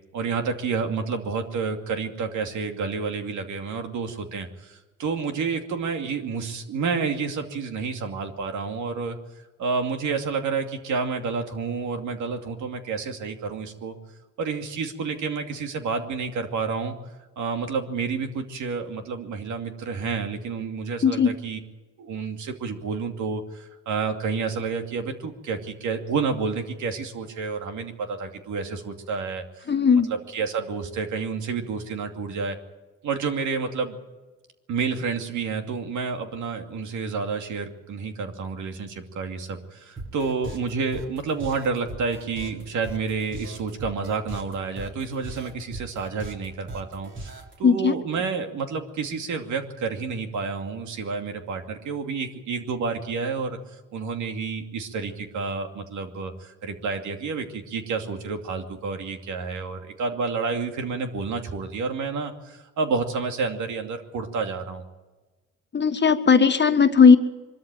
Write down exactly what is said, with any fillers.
और यहाँ तक कि अ, मतलब बहुत करीब तक ऐसे गले-वले भी लगे हुए हैं और दोस्त होते हैं। तो मुझे एक तो मैं ये मुझ मैं ये सब चीज़ नहीं सँभाल पा रहा हूँ और अ, मुझे ऐसा लग रहा है कि क्या मैं गलत हूँ और मैं गलत हूँ तो मैं कैसे सही करूँ इसको? और इस चीज़ को लेके मैं किसी से बात भी नहीं कर पा रहा हूँ। अ, मतलब मेरी भी कुछ अ, मतलब महिला मित्र हैं, लेकिन उन मुझे ऐसा लगता जी। है कि उनसे कुछ बोलूँ तो अ, कहीं ऐसा लगेगा कि अबे तू क्या कि क्या वो ना बोल दें कि कैसी सोच है और हमें नहीं पता था कि तू ऐसे सोचता है। हुँ, हुँ। मतलब कि ऐसा दोस्त है, कहीं उनसे भी दोस्ती ना टूट जाए। और जो मेरे मतलब मेल फ्रेंड्स भी हैं, तो मैं अपना उनसे ज़्यादा शेयर नहीं करता हूँ रिलेशनशिप का ये सब। तो मुझे मतलब वहाँ डर लगता है कि शायद मेरे इस सोच का मज़ाक ना उड़ाया जाए, तो इस वज़ह से मैं किसी से साझा भी नहीं कर पाता हूँ। ठीक है। तो मैं मतलब किसी से व्यक्त कर ही नहीं पाया हूँ सिवाय मेरे पार्टनर के, वो भी एक 1-2 बार किया है और उन्होंने ही इस तरीके का मतलब रिप्लाई दिया कि अबे कि ये क्या सोच रहे हो फालतू का और ये क्या है? और एक आध बार लड़ाई हुई, फिर मैंने बोलना छोड़ दिया और मैं ना अ, बहुत समय से अंदर ही अंदर कुढ़ता जा रहा हूँ। देखिए, आप परेशान मत होइए।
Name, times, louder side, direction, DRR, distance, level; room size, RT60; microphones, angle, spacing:
voice 1, 0.1-9.2 9.6-14.0 14.4-17.0 17.4-21.6 22.0-29.7 30.1-32.6 33.0-34.0 34.7-47.3 47.6-53.6 53.9-64.8, right 5 dB, 75° right, 5 dB, 2.6 m, -29 dB
voice 2, 29.7-30.1 47.6-47.9 65.7-67.2, left 6 dB, 35° left, 7 dB, 1.6 m, -17 dB
sound 1, 40.0-47.5, right 2 dB, 40° right, 3.8 m, -38 dB
23.5 x 13.5 x 9.2 m, 1.2 s
cardioid pair, 90°, 30 cm